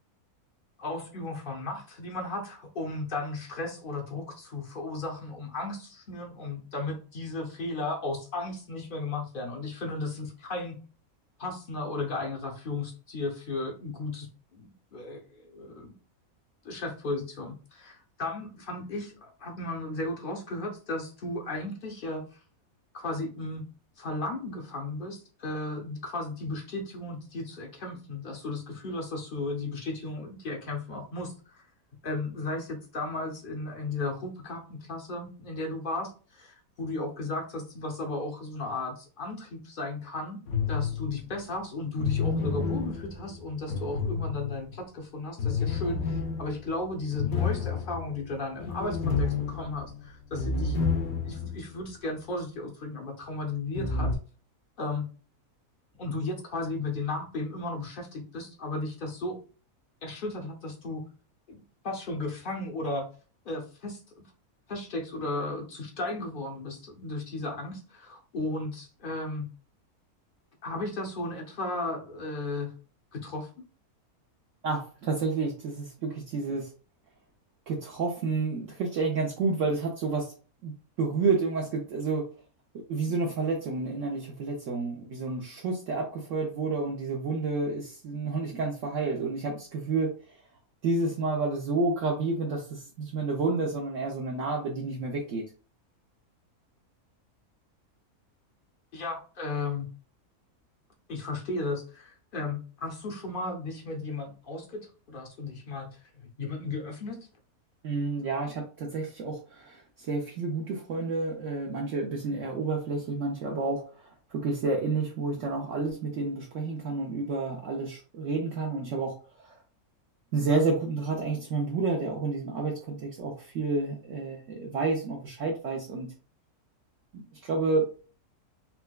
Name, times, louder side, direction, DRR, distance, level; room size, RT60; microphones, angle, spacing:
voice 1, 0.8-10.8 11.4-15.9 16.6-22.3 22.9-23.7 24.0-31.6 32.0-40.4 40.7-50.8 51.2-54.1 54.8-55.1 56.0-59.4 60.0-61.1 61.5-63.1 63.4-64.2 64.7-69.5 70.6-72.7 73.1-73.5 98.9-99.9 101.1-104.8 105.1-105.9 106.1-107.3, left 2 dB, 50° left, 0 dB, 0.6 m, -35 dB
sound 1, 40.5-41.2 42.0-44.7 45.4-51.6 51.9-52.0 53.7-54.1, left 5 dB, 70° left, 1.1 m, -30 dB
voice 2, 74.6-76.7 77.7-80.3 80.6-82.3 82.9-90.1 90.8-95.5 107.8-119.6 120.3-126.1 127.1-127.9, right 3 dB, 65° right, 0 dB, 0.9 m, -30 dB
4.4 x 2.1 x 2.2 m, 0.37 s
omnidirectional pair, 1.6 m